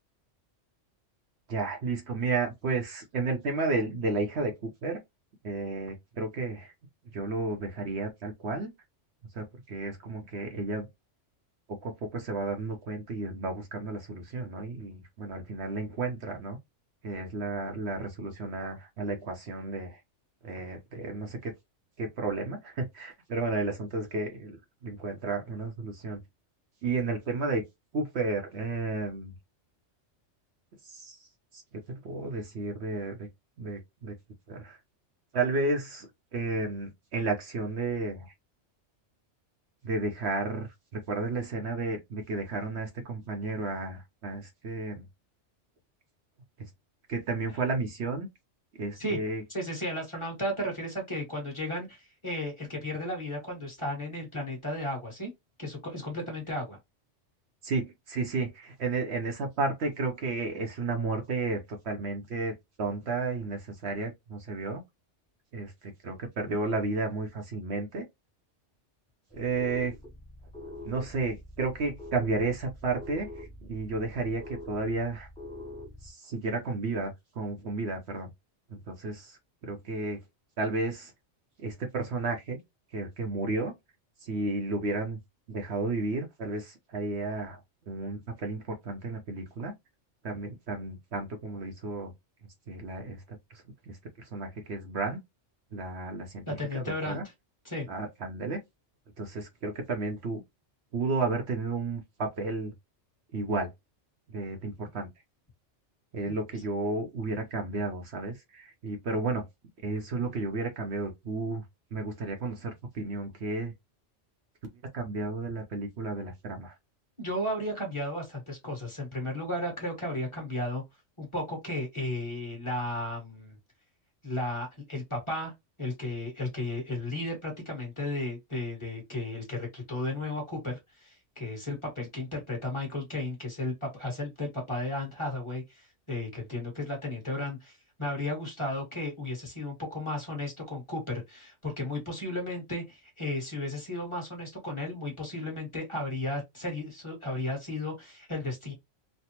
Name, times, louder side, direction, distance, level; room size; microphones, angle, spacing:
voice 1, 1.5-5.0 5.4-6.7 7.1-8.7 9.3-10.9 11.7-16.6 17.0-20.0 20.4-21.5 22.0-26.2 26.8-27.6 27.9-29.3 30.8-31.2 31.5-31.6 31.9-33.3 33.6-34.1 34.5-34.8 35.3-38.3 39.8-45.0 46.6-46.7 47.1-48.3 48.7-49.4 57.6-64.8 65.5-68.1 69.3-70.0 70.8-75.3 76.0-78.3 78.7-80.2 80.6-81.1 81.6-82.6 82.9-83.7 84.2-85.2 85.5-89.7 90.2-92.1 92.7-95.2 95.7-96.4 96.7-97.2 97.9-98.6 99.2-100.4 100.9-102.7 103.3-103.7 104.3-105.1 106.1-109.5 109.8-111.6 111.9-113.7 114.9-116.7, right 3 dB, 65° right, 1.0 m, -32 dB
voice 2, 49.5-55.3 55.6-56.8 96.5-97.2 97.6-97.9 117.2-120.8 121.2-123.5 124.2-125.5 125.8-148.7, left 1 dB, 25° left, 1.4 m, -34 dB
sound 1, 69.3-76.1, left 1 dB, 10° left, 0.4 m, -45 dB
3.3 x 2.2 x 2.8 m
omnidirectional pair, 1.3 m